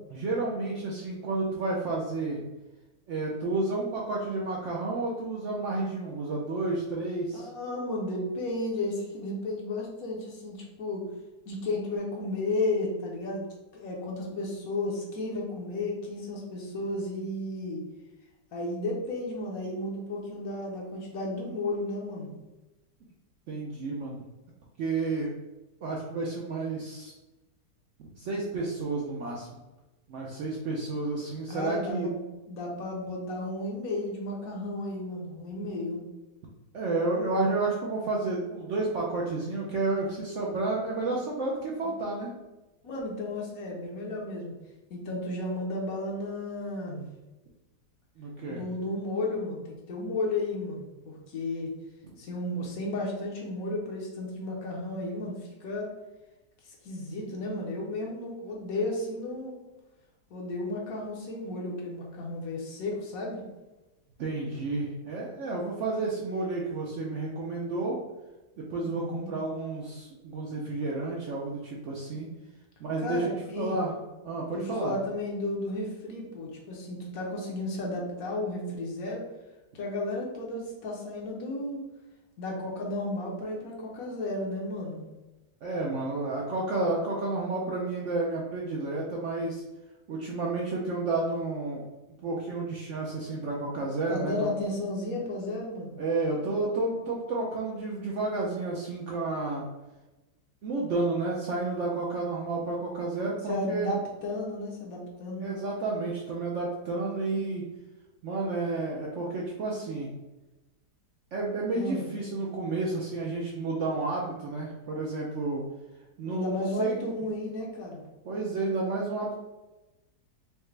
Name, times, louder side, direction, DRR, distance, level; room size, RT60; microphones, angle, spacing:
voice 1, 0.1-2.4 3.1-7.5 23.5-24.2 24.8-25.3 25.8-27.1 28.0-29.5 30.1-32.1 36.7-42.3 48.2-48.6 64.2-68.0 68.6-72.3 72.8-73.9 74.2-75.0 85.6-89.6 90.1-91.8 92.2-94.3 96.0-99.7 100.6-103.9 105.4-107.6 108.2-110.1 111.3-115.6 116.2-117.0 118.3-119.4, right 3 dB, 70° right, -3 dB, 0.7 m, -31 dB
voice 2, 7.3-11.1 11.5-13.4 13.7-17.8 18.5-22.3 31.5-32.2 32.5-36.0 42.8-44.5 44.9-47.0 48.5-51.7 52.2-55.9 56.8-59.6 60.3-63.4 68.8-69.3 73.0-73.9 74.5-79.2 79.7-81.8 82.4-85.1 94.1-96.0 103.5-105.5 111.7-112.0 116.3-118.0, left 2 dB, 65° left, -2 dB, 1.2 m, -33 dB
4.8 x 2.1 x 3.2 m, 1.0 s
omnidirectional pair, 1.8 m